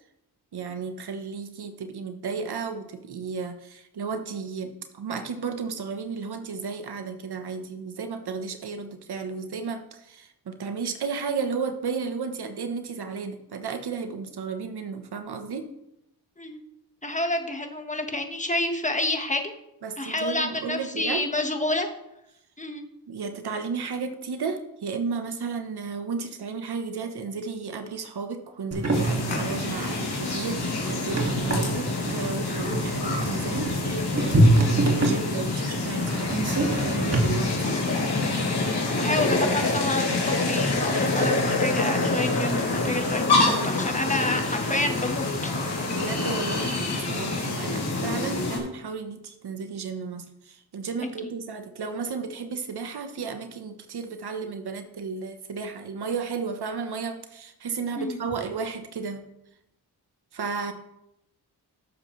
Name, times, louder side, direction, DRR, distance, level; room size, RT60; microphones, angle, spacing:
voice 1, 0.5-15.7 19.8-21.3 23.1-37.8 38.7-39.1 45.9-59.3 60.3-60.7, right 5 dB, 75° right, 7 dB, 1.1 m, -33 dB
voice 2, 17.0-19.5 20.0-21.9 22.6-22.9 39.0-45.5 51.2-51.3 58.0-58.2, left 2 dB, 20° left, 5 dB, 1.4 m, -29 dB
sound 1, 28.7-37.2, right 1 dB, 40° right, 2.2 m, -25 dB
sound 2, 28.9-48.6, left 2 dB, 75° left, 3.0 m, -26 dB
13.5 x 6.7 x 3.2 m, 0.84 s
cardioid pair, 60°, 40 cm